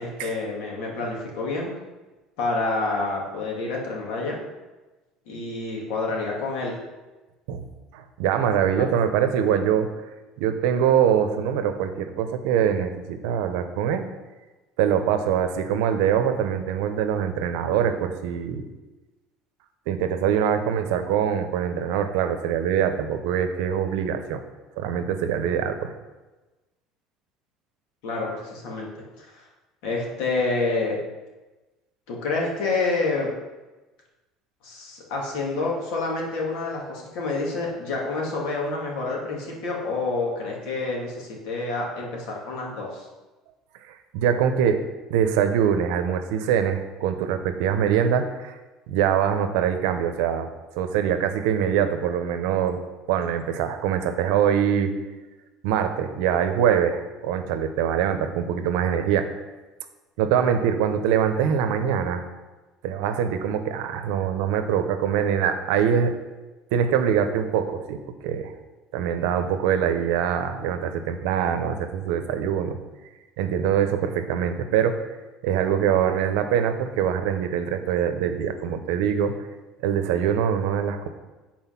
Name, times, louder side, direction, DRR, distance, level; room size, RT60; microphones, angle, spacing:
voice 1, 0.0-1.7 2.4-4.4 5.3-6.7 8.8-8.9 28.0-29.4 29.8-31.0 32.1-33.3 34.6-43.1, left 3 dB, 75° left, -2 dB, 2.2 m, -28 dB
voice 2, 7.9-9.9 10.4-14.0 14.8-18.7 19.9-24.4 24.8-25.9 43.9-44.8 45.1-48.6 48.9-50.5 50.7-52.8 53.1-54.9 55.6-59.3 60.2-62.2 62.8-66.1 66.7-68.0 68.2-68.5 68.9-72.8 73.4-75.0 75.4-79.3 79.8-81.1, right 8 dB, 80° right, 8 dB, 0.8 m, -23 dB
7.9 x 4.4 x 5.8 m, 1.2 s
cardioid pair, 150°, 0 cm